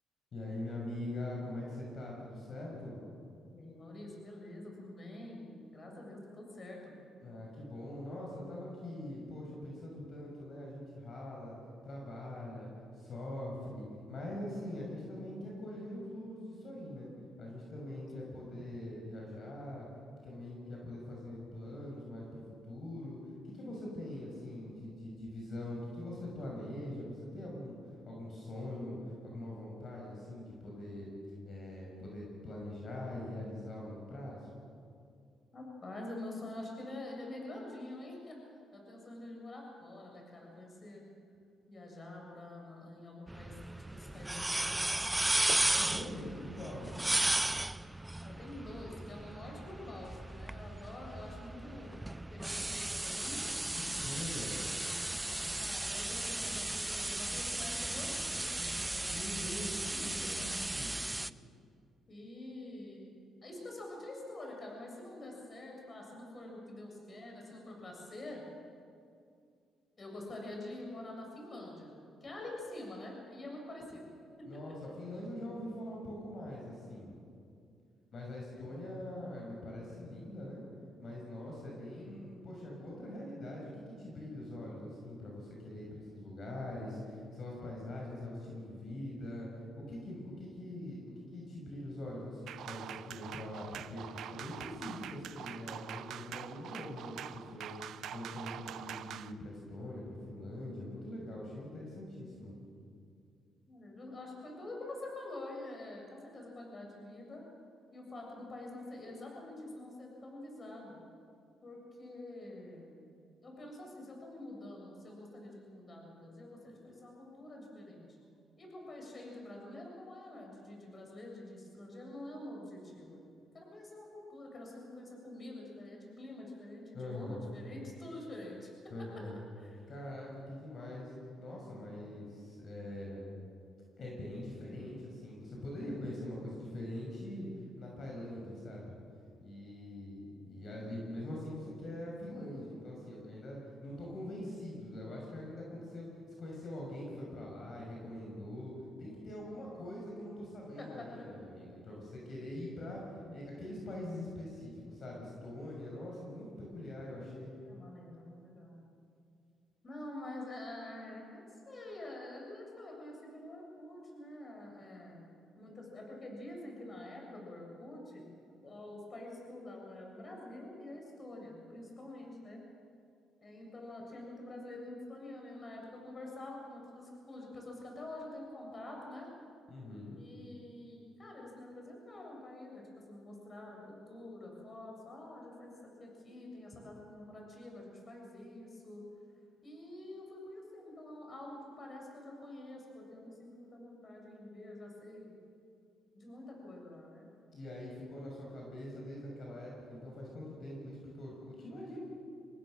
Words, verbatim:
E aí, minha amiga, como é que você tá? Tudo certo? E aí, Maurício, beleza, tudo bem? Graças a Deus, tá tudo certo. Ah, que bom. Nossa, eu tava aqui, poxa, pensando tanto, né? A gente rala, trabalha, sofre, mas assim, a gente também quer colher os lucros disso aí, né? A gente também quer poder viajar, também quer poder fazer planos mais para o futuro. O que que você tem, assim, de, de, de visão? O que que você planeja? Você tem algum, algum sonho, alguma vontade, assim, de poder, eh, poder planejar e realizar a longo prazo? Rapaz, o meu sonho, eu acho que ele é, ele é meio grandinho, hein? Eu tenho o sonho de morar fora, né, cara? Conhecer, viajar, morar em algum país, tipo esse país que eu te falei. Qual? Ah, tem dois, que é o Norte e o Báltico, né? Eu adoro, eu acho muito interessante a história deles. Hum, Cara, mas eu, assim, eu queria fazer uma faculdade de geografia, né? uhum, que legal. E é especialmente a história, cara. Mas se não der certo, ah, se não for o que Deus quer, né, se não for para ser, eu gostaria de morar na Finlândia, que é ali em cima, né? E é muito parecido. Nossa, a Finlândia eu já ouvi falar um pouco mais, assim. Mas a Estônia me parece linda, né? Mas nossa, é bem, poxa, outra realidade. O que que te brilha os olhos, assim, para você querer ir para esses lugares? São as paisagens, é o estilo de vida? O que que, o que que, o que que te brilha os olhos, assim, para você querer ir para lá? Porque é bem específico, assim, né? É uma coisa que eu nunca ouvi outra pessoa colocando como objetivo de ir para a Estônia, para a Finlândia. Muito legal, achei interessantíssimo. Eu acho que foi tudo o que você falou, é, com certeza a qualidade de vida e o fato do país não ser exatamente isso, não ser tão visado. Porque eu penso assim, se eu estou me mudando, se eu gostaria de me mudar no Brasil, eu gostaria de conhecer uma cultura diferente. Ir para um país cheio de brasileiro não era, de, de, de brasileiro, de, de estrangeiro, não é o meu objetivo. Quero conhecer uma cultura, quero sempre conhecer comida diferente, clima diferente, idioma Aham. diferente, tudo diferente. Aham. Caraca, que demais. Nossa, mas é, é bem diferente, assim. Você poderia conhecer uma coisa diferente na Tailândia, sabe? E, e ali, mesmo assim você quer a Finlândia. Então, assim, eu ainda não estou convencido. Eu acho que ainda aconteceu, se conheceu alguém que foi pra lá e recomendou. Tem que ter alguma coisa que eu não estou sabendo ainda, minha amiga, para você querer ir para aqueles países específicos, sabe? Estônia, nossa, muito peculiar, eu achei. É uma meta muito legal. Não, mas é, não sei, é, é como eu te falei, eu conheci pelo Orkut, né? É, muitas, é porque dizem que na época do Orkut, ó, os países que usavam eram o Brasil e a Estônia, principalmente, né? É, então ó, tinha muito brasileiro e muito estoniano, e na época eu conversava com outras com pessoas que até hoje eu tenho contato, né? Uhum. E, cara, eles me apresentaram o país, né? Tipo assim, me mostraram cultura, fotos, ó, a gente faz isso aqui, aqui, tem essa data comemorativa, a gente faz isso. E eu fui conhecendo, então é algo que parece que eu já conheço, porque eu me sinto muita vontade em ver, eu já sei de muita coisa lá, né? E aí ficou na sua cabeça desde aquela época. Então faz quanto tempo isso? Porque o Orkut imagina.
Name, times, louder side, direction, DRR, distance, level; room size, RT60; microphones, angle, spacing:
voice 1, 0.3-3.0 7.2-11.5 11.8-12.7 12.9-17.1 17.4-19.9 20.2-23.2 23.4-27.8 28.1-31.1 31.5-34.5 45.7-47.2 53.7-54.6 59.1-61.0 74.4-77.1 78.1-80.6 81.0-89.5 89.8-102.5 126.9-127.4 128.9-129.4 129.9-131.1 131.4-133.3 134.0-137.5 137.8-139.0 139.4-146.1 146.4-157.5 179.7-180.2 197.5-202.0, left 1 dB, 55° left, -2 dB, 6.4 m, -43 dB
voice 2, 3.5-6.9 18.4-18.7 35.5-38.4 38.7-41.0 41.7-43.6 43.9-45.3 45.9-46.4 48.2-51.9 52.3-53.5 54.9-59.1 59.8-60.8 62.1-63.1 63.4-68.4 70.0-71.9 72.2-74.1 74.4-74.5 78.5-78.8 103.7-107.4 107.9-111.0 111.6-113.0 113.4-118.2 118.6-123.2 123.5-129.3 129.6-129.9 150.8-151.3 157.7-158.8 159.8-165.2 165.6-168.2 168.6-172.6 173.4-179.3 180.2-189.0 189.6-195.3 196.1-197.3 198.6-198.8, left 1 dB, 35° left, 0 dB, 7.3 m, -47 dB
sound 1, 43.3-61.3, right 1 dB, 10° right, 0.6 m, -35 dB
sound 2, 92.5-99.3, right 10 dB, 75° right, 0.6 m, -45 dB
26.5 x 19.5 x 6.7 m, 2.4 s
cardioid pair, 90°, 0 cm